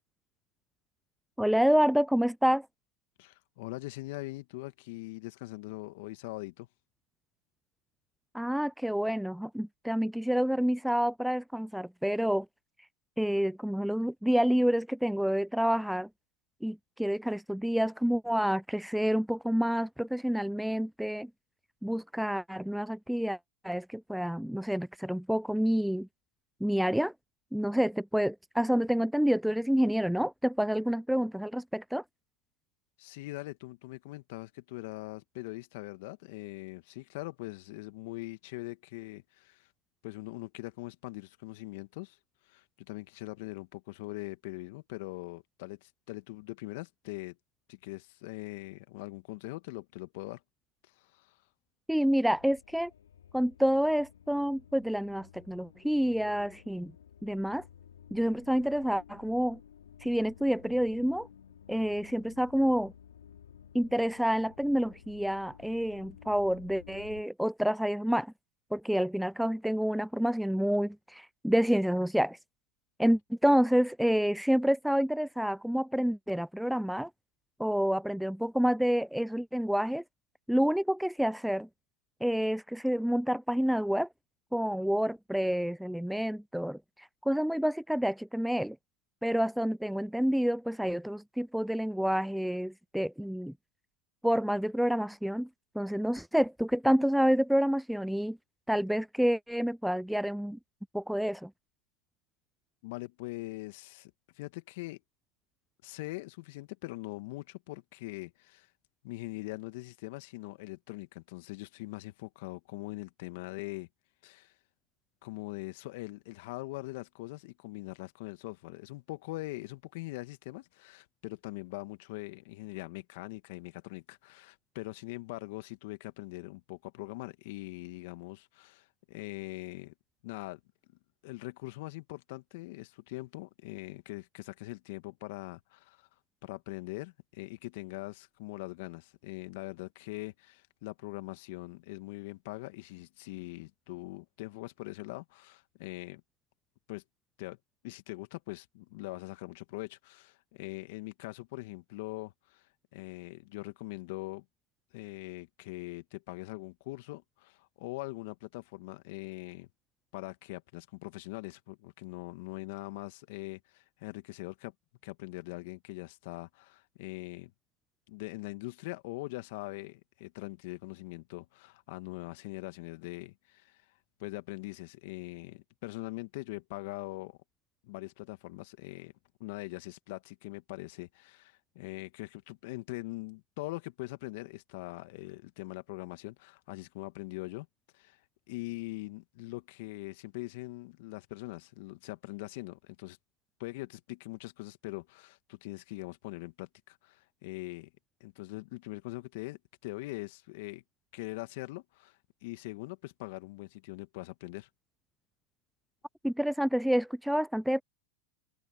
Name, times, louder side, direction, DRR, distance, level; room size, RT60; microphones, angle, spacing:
voice 1, 1.4-2.7 8.3-12.5 13.2-16.1 16.6-21.3 21.8-23.4 23.6-26.1 26.6-27.1 27.5-32.0 51.9-52.9 53.3-56.9 57.2-57.6 58.1-59.6 60.0-61.3 61.7-62.9 63.7-68.3 68.7-72.4 73.0-77.1 77.6-80.0 80.5-81.7 82.2-84.1 84.5-86.8 87.3-88.8 89.2-93.5 94.2-95.5 95.8-98.4 98.7-100.6 100.9-101.5 206.2-207.8, equal, ahead, 0.3 m, -28 dB
voice 2, 3.2-6.7 33.0-39.7 40.0-42.2 42.5-47.4 47.7-50.4 51.0-51.4 102.8-105.0 105.8-108.7 109.0-113.9 114.2-114.5 115.2-129.9 130.2-130.6 131.2-136.1 136.4-146.2 146.9-147.0 147.4-147.6 147.8-152.6 152.9-154.4 154.9-159.7 160.1-164.7 165.0-167.5 168.1-173.8 174.2-177.4 177.8-179.1 179.4-187.7 187.9-188.2 188.5-193.2 193.6-197.9 198.2-200.8 201.1-204.7, left 22 dB, 65° left, 2.1 m, -42 dB
sound 1, 52.3-67.2, left 9 dB, 85° left, 2.7 m, -54 dB
open air
hypercardioid pair, 95°, 0 cm